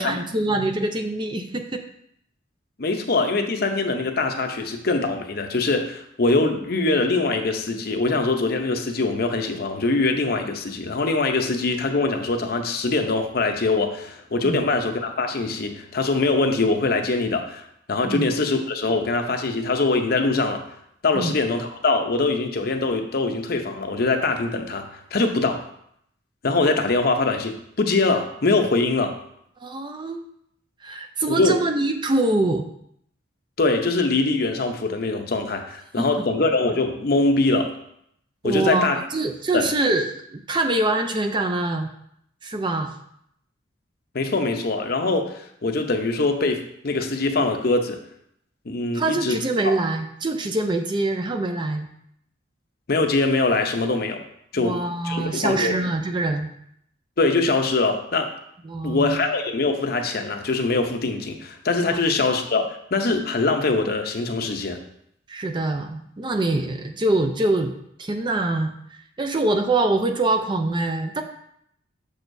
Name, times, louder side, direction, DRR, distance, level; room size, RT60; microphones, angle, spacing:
voice 1, 0.0-1.8 14.4-14.6 18.0-18.3 21.1-21.3 29.6-30.2 30.8-32.6 36.0-36.1 38.4-41.9 42.4-42.9 48.9-51.9 54.6-56.5 58.6-59.2 61.9-62.0 65.3-67.7 68.0-68.7 69.2-71.2, right 2 dB, 25° right, 6 dB, 0.4 m, -24 dB
voice 2, 2.8-20.6 21.0-25.6 26.4-29.1 31.3-31.6 33.6-37.7 38.4-39.0 39.5-39.7 44.1-48.0 48.7-49.4 52.9-54.2 54.5-54.8 55.0-55.8 57.2-58.3 58.8-64.8, left 3 dB, 55° left, 5 dB, 0.7 m, -23 dB
6.9 x 6.3 x 2.6 m, 0.73 s
head